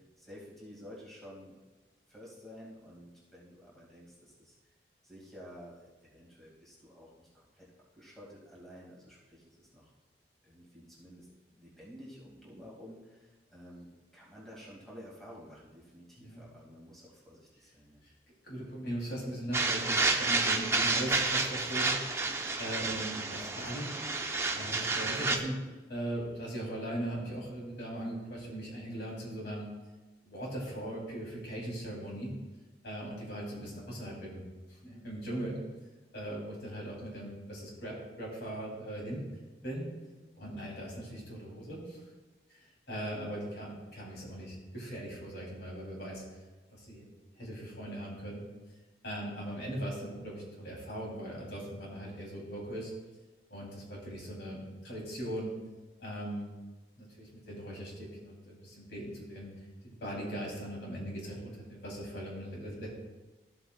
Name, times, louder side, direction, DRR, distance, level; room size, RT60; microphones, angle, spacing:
voice 1, 0.2-1.5 2.1-4.5 5.0-7.7 7.9-9.9 10.4-11.3 11.6-18.0 43.1-43.3, equal, ahead, -7 dB, 2.2 m, -51 dB
voice 2, 18.4-23.9 24.5-25.6 25.9-29.6 30.2-32.3 32.8-34.4 34.7-35.6 36.1-39.2 39.6-39.9 40.3-42.0 42.5-46.2 46.7-47.0 47.4-48.4 49.0-52.9 53.5-55.5 56.0-56.5 57.0-59.5 59.8-62.9, right 1 dB, 75° left, -4 dB, 3.3 m, -39 dB
sound 1, 19.5-25.4, right 3 dB, 15° right, 0.5 m, -30 dB
14.0 x 7.9 x 2.4 m, 1.2 s
head